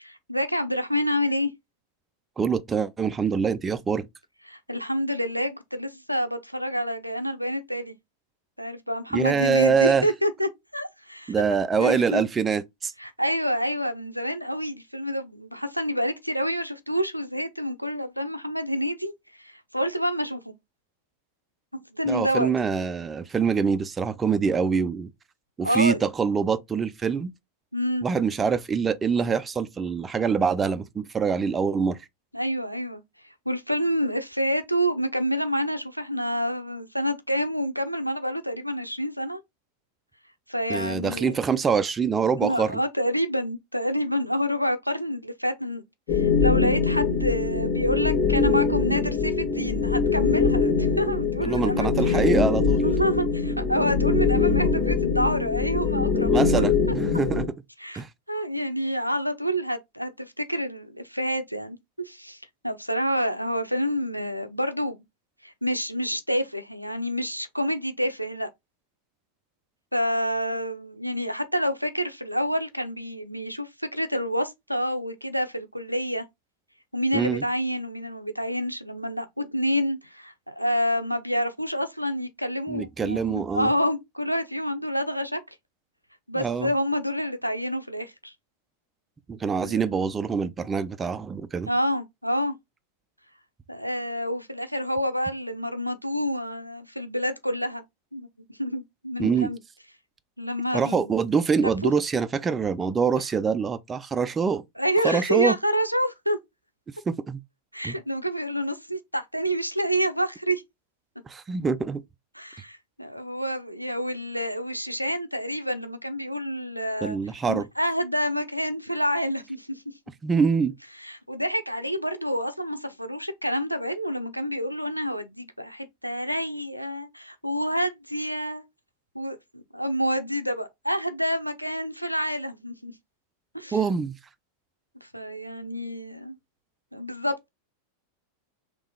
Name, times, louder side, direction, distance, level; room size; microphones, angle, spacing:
voice 1, 0.0-1.5 4.5-7.9 8.6-11.3 11.8-12.2 13.0-19.1 19.4-20.5 21.7-22.5 25.6-26.0 27.7-28.0 32.3-33.0 33.5-39.4 40.5-41.4 42.4-45.8 46.1-52.2 52.8-56.7 57.8-65.0 65.4-68.5 69.9-76.3 76.9-85.4 86.3-88.3 89.6-90.0 91.7-92.5 93.7-97.8 98.1-99.6 100.4-101.1 101.6-101.9 104.8-106.4 107.7-110.6 112.3-117.2 117.5-119.8 121.0-128.6 129.1-132.9 133.5-133.8 135.0-136.4 136.9-137.5, equal, 90° right, 0.5 m, -28 dB
voice 2, 2.4-4.1 9.1-10.1 11.3-12.9 22.1-25.1 25.6-27.3 28.0-32.0 40.7-42.7 51.4-52.8 56.3-57.5 57.9-58.1 77.1-77.4 82.7-83.7 86.4-86.7 89.3-91.7 99.2-99.5 100.7-104.6 105.0-105.6 107.1-107.4 107.8-107.9 111.3-112.0 117.0-117.7 120.2-120.7 133.7-134.1, right 6 dB, 15° right, 0.4 m, -25 dB
sound 1, 46.1-57.5, left 5 dB, 55° left, 1.5 m, -23 dB
3.6 x 3.2 x 3.5 m
figure-of-eight pair, 90°, 0 cm